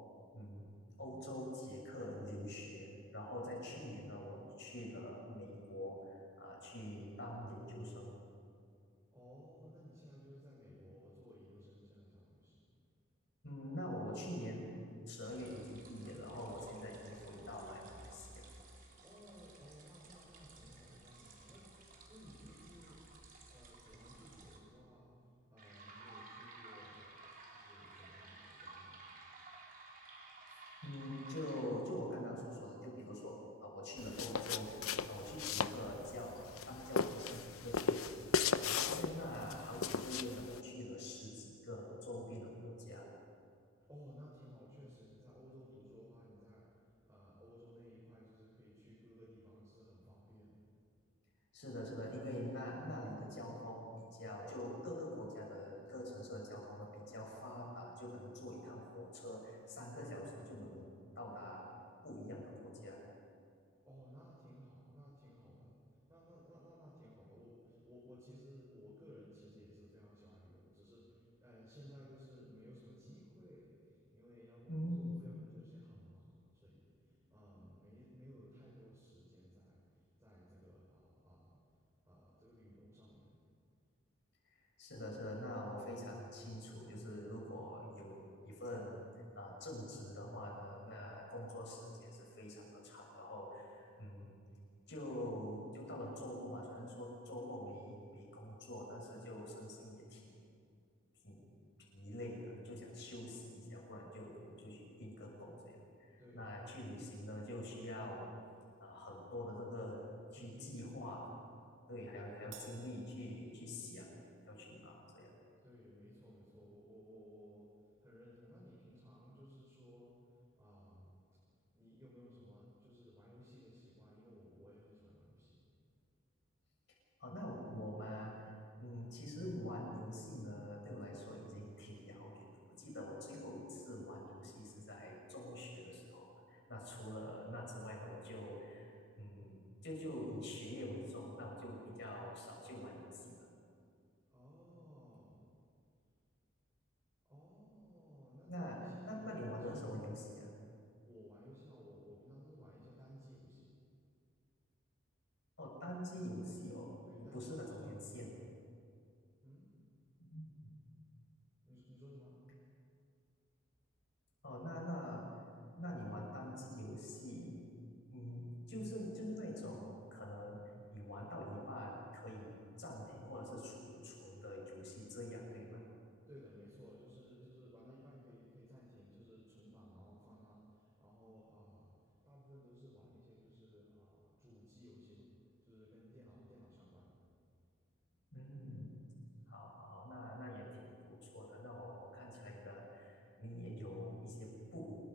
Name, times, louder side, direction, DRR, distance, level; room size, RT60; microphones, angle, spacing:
voice 1, 0.3-0.6 1.0-8.2 13.4-14.8 15.1-18.4 30.5-33.3 33.6-43.1 51.5-60.9 61.2-61.6 62.0-63.0 74.7-75.1 84.8-89.1 89.4-94.4 94.9-100.4 101.2-101.5 101.9-108.3 108.8-110.0 110.3-111.3 111.9-114.1 114.5-115.3 127.2-128.5 128.8-132.4 132.8-143.5 148.5-150.5 155.6-156.9 157.3-158.4 160.2-160.7 164.4-165.3 165.8-167.6 168.1-175.8 188.3-189.0 189.5-195.0, left 1 dB, 55° left, -1 dB, 7.0 m, -46 dB
voice 2, 9.1-12.5 19.0-23.1 23.5-27.1 27.5-29.0 43.9-46.7 47.1-50.6 63.8-81.6 82.1-83.4 106.2-106.5 110.3-110.8 115.6-117.7 118.0-120.2 120.5-121.1 121.7-125.6 144.3-145.4 147.2-150.0 151.0-153.7 157.0-158.4 159.4-159.7 161.7-162.4 176.3-181.9 182.2-185.3 185.6-187.2, equal, 15° right, -7 dB, 5.7 m, -59 dB
sound 1, 15.3-24.6 25.6-31.6, right 2 dB, 40° right, 3.9 m, -56 dB
sound 2, 34.0-40.6, left 5 dB, 90° left, 0.8 m, -38 dB
Crash cymbal, 112.5-114.2, right 8 dB, 65° right, 2.1 m, -57 dB
28.5 x 22.0 x 5.9 m, 2.3 s
head